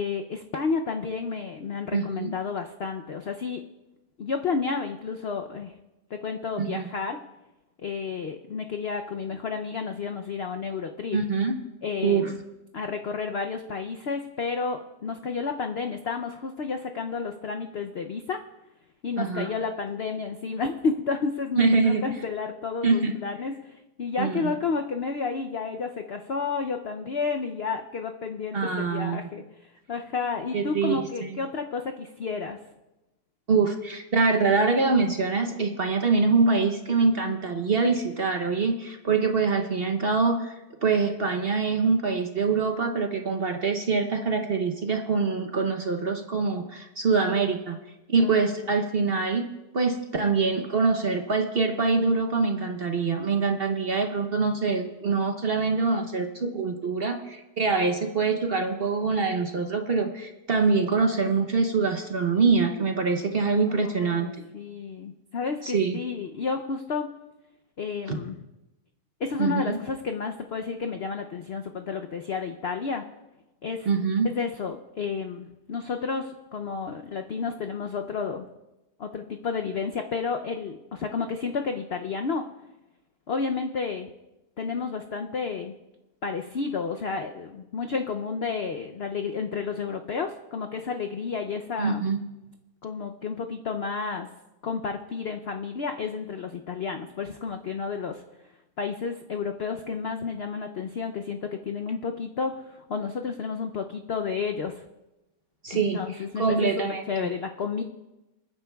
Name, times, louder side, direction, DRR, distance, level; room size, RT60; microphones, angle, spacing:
voice 1, 0.0-3.6 4.2-5.7 6.1-7.2 7.8-11.2 11.8-12.4 12.7-18.4 19.0-32.6 48.2-48.5 63.8-67.1 67.8-68.4 69.2-73.0 73.6-73.9 74.2-78.5 79.0-82.4 83.3-84.1 84.6-85.7 86.2-92.0 92.8-94.3 94.6-98.2 98.8-104.9 105.7-106.7 107.1-107.8, left 5 dB, 75° left, 5 dB, 0.5 m, -31 dB
voice 2, 1.9-2.3 6.6-6.8 11.1-11.6 12.0-12.3 19.2-19.5 21.6-22.0 22.8-23.1 24.2-24.5 28.5-29.3 30.5-31.0 33.5-40.5 40.8-47.8 48.1-49.4 49.7-64.3 65.6-66.0 68.1-68.2 69.4-69.8 73.9-74.3 91.8-92.2 105.6-107.3, right 4 dB, 45° right, 4 dB, 0.8 m, -24 dB
28.0 x 9.9 x 2.3 m, 1.0 s
omnidirectional pair, 1.8 m